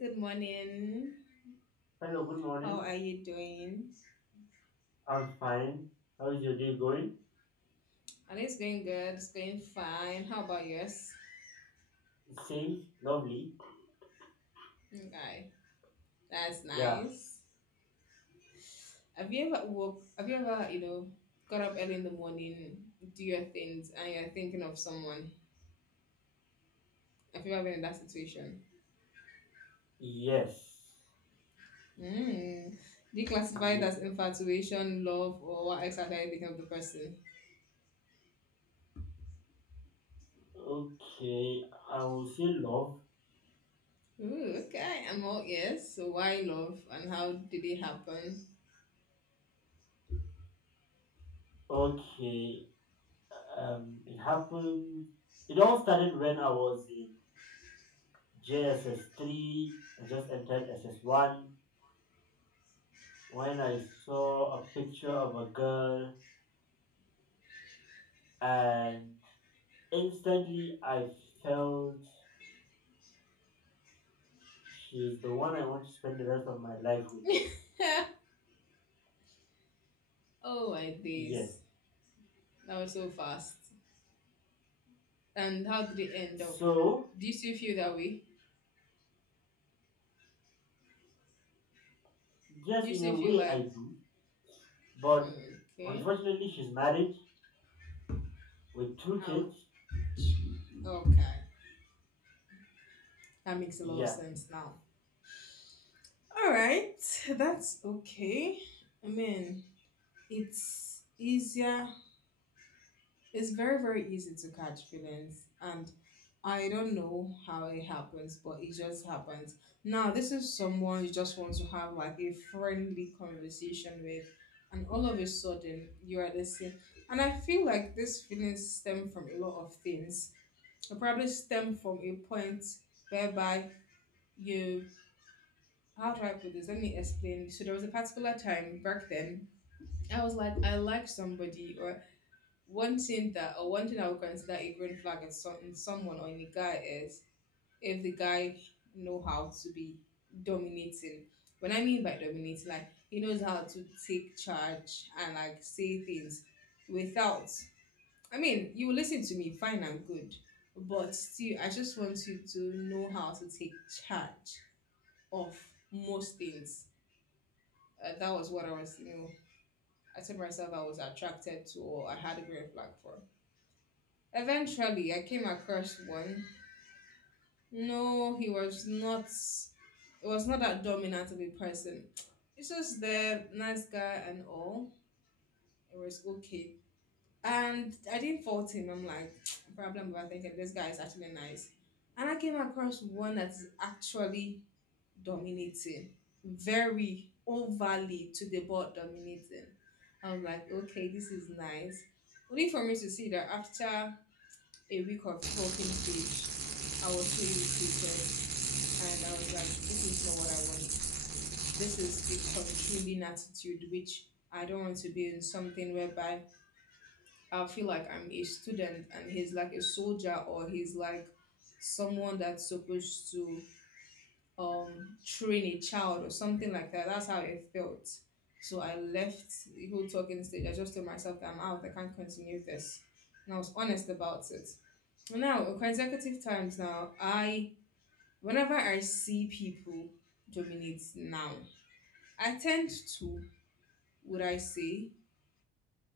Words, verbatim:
Good morning. Hello, good How morning. are you doing? I'm fine. How is your day going? And it's going good. It's going fine. How about yours? Same, lovely. Okay, that's Yeah. nice. Have you ever woke? Have you ever, you know, got up early in the morning, do your things, and you're thinking of someone? Have you ever been in that situation? Yes. Mm. Do you classify it Ye- as infatuation, love, or what exactly are you thinking of the person? Okay, I will say love. Ooh, okay. I'm all yes. So why love, and how did it happen? Okay, um, it happened. It all started when I was in J S S three. I just entered S S one when I saw a picture of a girl, and instantly I felt she's the one I want to spend the rest of my life with. Oh my Yes. days. That was so fast. And how did it end up? So Do you still feel that way? Do yes, you in a still feel way I like do, but okay? unfortunately she's married with two Oh, kids. okay. That makes a lot of Yeah. sense now. All right, that's okay. I mean, it's easier. It's very very easy to catch feelings, and I don't know how it happens, but it just happens. Now, this is someone you just want to have like a friendly conversation with, and all of a sudden you are the same. And I feel like this feelings stem from a lot of things. It probably stem from a point whereby you, how do I put this? Let me explain. So there was a particular time back then. I was like, I like somebody, or one thing that, or one thing I would consider a green flag in, some, in someone or in a guy is if the guy know how to be dominating. When I mean by dominating, like he knows how to take charge and like say things without. I mean, you will listen to me, fine and good, but still, I just want you to know how to take charge of most things. Uh, that was what I was, you know, I told myself I was attracted to, or I had a green flag for. Eventually, I came across one. No, he was not. It was not that dominant of a person. It's just the nice guy and all. It was okay, and I didn't fault him. I'm like, problem about thinking this guy is actually nice, and I came across one that's actually dominating, very overly to the board dominating. I was like, okay, this is nice. Only for me to see that after a week of talking stage, I was so irritated. And I was like, this is not what I want. This is a controlling attitude, which I don't want to be in something whereby I feel like I'm a student and he's like a soldier, or he's like someone that's supposed to um train a child or something like that. That's how it felt. So I left the whole talking stage. I just told myself that I'm out. I can't continue this, and I was honest about it. Now, consecutive times now, I whenever I see people dominate now, I tend to, would I say,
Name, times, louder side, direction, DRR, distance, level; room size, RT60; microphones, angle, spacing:
voice 1, 0.0-1.5 2.6-3.9 4.3-4.4 5.1-5.3 8.3-11.7 14.9-15.4 16.3-17.1 18.5-21.1 21.5-25.3 27.3-28.6 29.1-29.7 31.6-37.5 44.2-48.4 50.1-50.2 55.3-55.4 57.4-57.9 59.7-60.2 62.9-63.4 64.7-64.8 67.4-68.0 69.7-69.8 72.4-72.6 74.4-75.4 76.1-76.2 77.2-78.1 80.4-81.4 82.6-83.5 85.4-86.6 87.1-88.2 92.8-93.6 94.6-94.9 95.2-95.5 95.8-96.2 97.8-98.5 99.2-99.5 99.9-101.8 102.3-104.8 105.2-105.8 106.3-109.7 110.2-112.1 112.6-112.7 113.3-115.3 115.6-119.5 119.8-130.3 130.6-132.7 133.1-133.8 134.4-135.4 136.0-139.4 140.0-142.1 142.7-147.1 147.8-148.7 148.9-149.9 150.3-151.2 151.6-157.7 158.3-160.3 160.8-164.7 165.3-166.8 168.0-169.4 170.1-173.2 174.3-177.2 177.7-182.1 182.6-184.9 185.9-186.7 187.4-191.7 192.2-194.6 195.2-196.1 196.4-199.7 200.2-202.1 202.5-204.5 204.9-206.5 207.0-208.3 209.0-211.0 211.7-214.2 214.5-216.4 216.9-221.2 221.8-224.3 224.6-228.2 228.6-233.0 233.5-234.7 235.3-237.7 238.4-240.1 240.5-243.5 244.2-245.1, left 4 dB, 30° left, 4 dB, 0.6 m, -37 dB
voice 2, 2.0-2.8 5.1-5.8 6.2-7.1 12.4-13.7 14.6-14.7 16.7-17.0 30.0-30.5 33.7-33.8 40.5-42.9 51.7-52.6 53.3-55.0 55.5-57.1 58.4-59.7 60.0-61.5 63.3-63.8 64.1-66.1 68.4-69.1 69.9-71.1 71.4-71.9 74.7-77.2 81.1-81.5 86.6-87.0 92.5-93.9 94.9-95.3 95.8-97.1 98.7-99.4 103.8-104.1, left 3 dB, 90° left, -1 dB, 0.9 m, -33 dB
sound 1, 205.4-213.0, right 4 dB, 35° right, 0.7 m, -36 dB
2.4 x 2.0 x 2.8 m, 0.32 s
hypercardioid pair, 65°, 30 cm